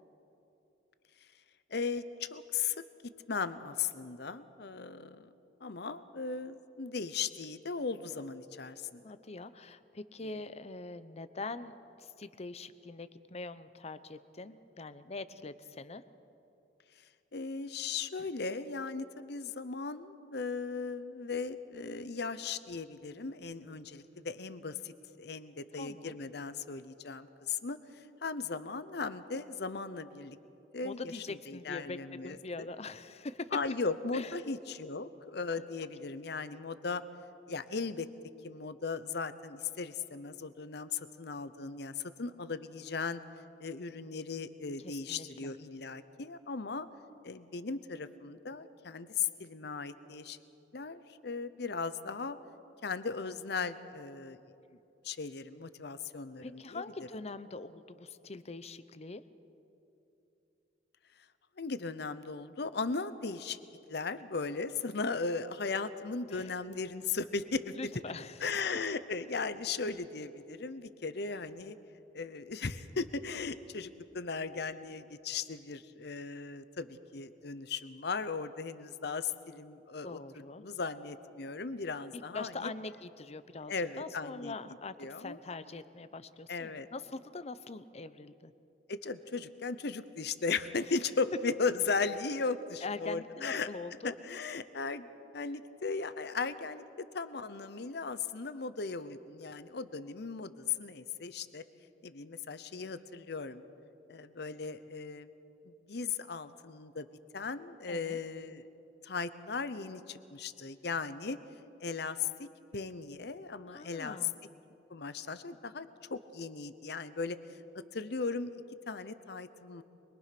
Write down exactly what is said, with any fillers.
Eee, çok sık gitmem aslında, eee, ama, eee, değiştiği de oldu zaman içerisinde. Hadi ya. Peki, eee, neden stil değişikliğine gitme yolunu tercih ettin? Yani ne etkiledi seni? Eee, şöyle, yani, tabii zaman, eee, ve, eee, yaş diyebilirim en öncelikli ve en basit, en detaya Tamam. girmeden söyleyeceğim kısmı. Hem zaman hem de zamanla birlikte Moda yaşın da diyeceksin diye bekledim bir ilerlemesi. ara. Ay, yok, moda hiç yok, eee, diyebilirim. Yani, moda, ya, elbette ki moda zaten ister istemez o dönem satın aldığın, yani, satın alabileceğin, eee, ürünleri, eee, Kesinlikle. değiştiriyor illaki ama, eee, benim tarafımda kendi stilime ait değişiklikler, eee, biraz daha kendi öznel, eee, şeylerim, motivasyonlarım Peki hangi diyebilirim. dönemde oldu bu stil değişikliği? Hangi dönemde oldu? Ana değişiklikler, böyle, sana, eee, hayatımın dönemlerini Lütfen. söyleyebilirim. Eee, yani, şöyle diyebilirim, bir kere, hani, eee, çocukluktan ergenliğe geçişte bir, eee, tabii ki dönüşüm var. Orada henüz daha stilim, eee, Doğru. oturduğunu zannetmiyorum. Biraz İlk daha, başta hani. anne giydiriyor birazcık daha, Evet, anne sonra artık giydiriyor. sen tercih etmeye başlıyorsun. Evet. Nasıldı da nasıl evrildi? E, canım çocukken çocuktu işte yani çok bir özelliği yoktu şimdi orada. Ergenlikte nasıl oldu? Ergenlikte yani ergenlikte tam anlamıyla aslında modaya uygun yani o dönemin modası neyse işte ne bileyim mesela şeyi hatırlıyorum, eee, böyle, eee, diz altında biten, Evet. eee, taytlar yeni çıkmıştı. Yani elastik penye ama A! elastik kumaştan daha çok yeniydi. Yani böyle hatırlıyorum iki tane taytım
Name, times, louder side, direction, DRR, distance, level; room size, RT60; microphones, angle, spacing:
voice 1, 1.7-2.8 3.3-5.3 5.6-9.0 17.3-27.8 28.2-30.4 30.7-32.7 33.5-37.0 37.5-38.1 38.4-43.2 43.6-46.9 47.2-50.4 50.7-52.4 52.8-54.4 55.0-56.8 61.6-63.6 63.9-67.8 68.4-71.8 72.1-80.2 80.6-82.7 83.7-84.5 85.0-85.4 86.5-86.9 88.9-93.7 94.0-101.6 102.0-103.6 104.1-105.3 105.6-107.1 107.3-108.7 109.0-111.4 111.8-112.5 112.7-114.2 114.9-117.6 117.9-118.6 118.9-119.8, left 4 dB, 65° left, 13 dB, 0.8 m, -37 dB
voice 2, 9.0-16.0 25.7-26.2 30.8-33.6 34.1-34.3 44.8-45.6 56.4-59.2 66.3-66.5 67.7-68.5 80.0-80.6 82.1-88.5 92.8-94.2 107.9-108.2 113.7-114.3, left 3 dB, 40° left, 13 dB, 0.8 m, -43 dB
24.0 x 23.0 x 6.0 m, 2.9 s
head